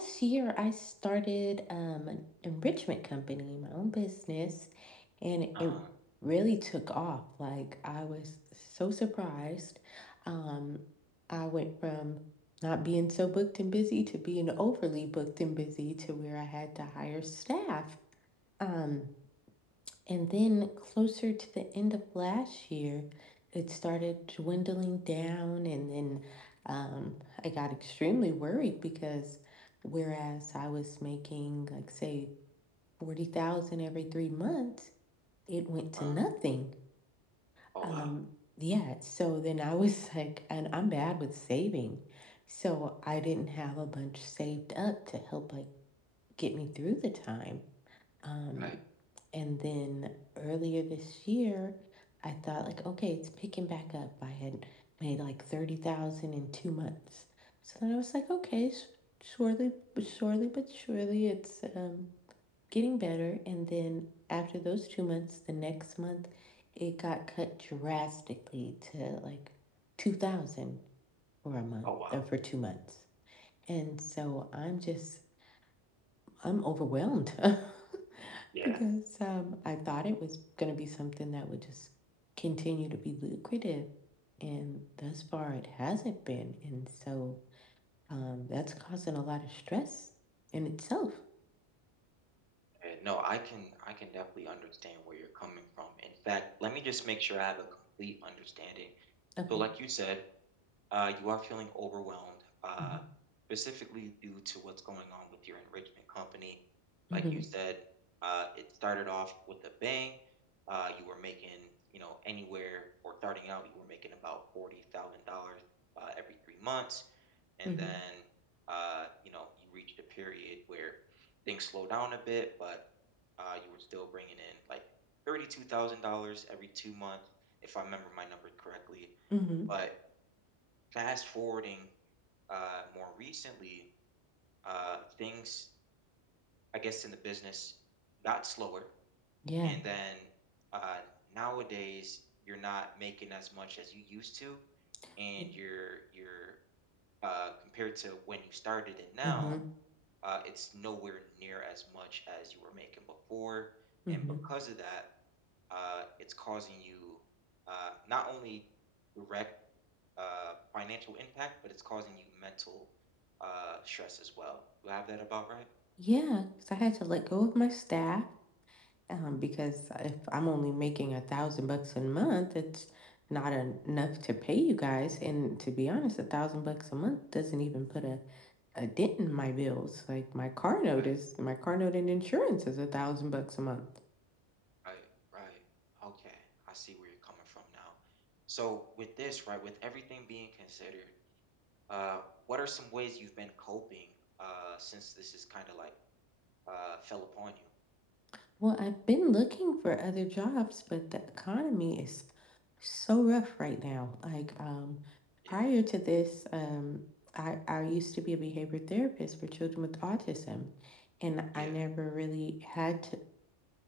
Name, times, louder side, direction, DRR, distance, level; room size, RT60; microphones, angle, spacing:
voice 1, 0.0-5.8 6.2-8.3 8.6-10.8 11.3-12.2 12.6-17.8 18.6-19.1 20.1-29.3 29.5-32.3 33.0-34.9 35.5-36.7 37.8-38.2 38.6-45.6 46.4-47.6 48.2-48.7 49.3-50.1 50.4-51.7 52.2-54.6 55.0-57.2 57.7-58.9 59.2-61.4 61.7-62.0 62.7-64.0 64.3-66.2 66.8-69.4 70.0-70.8 71.4-71.9 72.1-72.2 72.5-73.0 73.3-75.1 76.4-77.8 78.1-81.9 82.4-83.8 84.4-87.4 88.1-90.1 90.5-91.2 99.4-99.5 102.8-103.0 107.1-107.4 117.6-117.9 129.3-129.7 139.4-139.8 145.0-145.1 145.4-145.5 149.2-149.6 154.1-154.4 166.0-168.2 169.1-178.5 178.7-183.8 198.6-202.2 202.8-205.0 205.5-207.0 207.3-213.2, left 1 dB, ahead, 7 dB, 0.3 m, -35 dB
voice 2, 5.5-5.9 35.9-36.2 37.7-38.2 48.6-48.8 71.8-72.2 78.5-78.8 92.8-97.7 98.0-99.1 99.5-100.2 100.9-103.0 103.5-105.8 106.1-106.6 107.1-107.7 108.2-110.2 110.7-115.6 116.0-117.3 117.6-118.3 118.7-119.8 120.1-122.8 123.4-124.8 125.3-127.2 127.6-129.1 129.7-129.9 130.9-131.9 132.5-133.8 134.6-135.7 136.7-137.7 138.2-138.9 139.6-140.3 140.7-142.2 142.5-144.6 145.2-146.5 147.2-149.6 150.2-153.7 154.1-155.0 155.7-156.1 156.4-157.2 157.7-158.6 159.2-159.5 160.2-162.8 163.4-165.7 181.0-181.1 184.8-185.0 185.3-185.6 186.0-187.9 188.5-191.1 191.9-195.9 196.7-197.7 205.4-205.7 211.5-211.8, right 6 dB, 65° right, 9 dB, 1.0 m, -42 dB
13.5 x 6.6 x 3.3 m, 0.73 s
omnidirectional pair, 1.2 m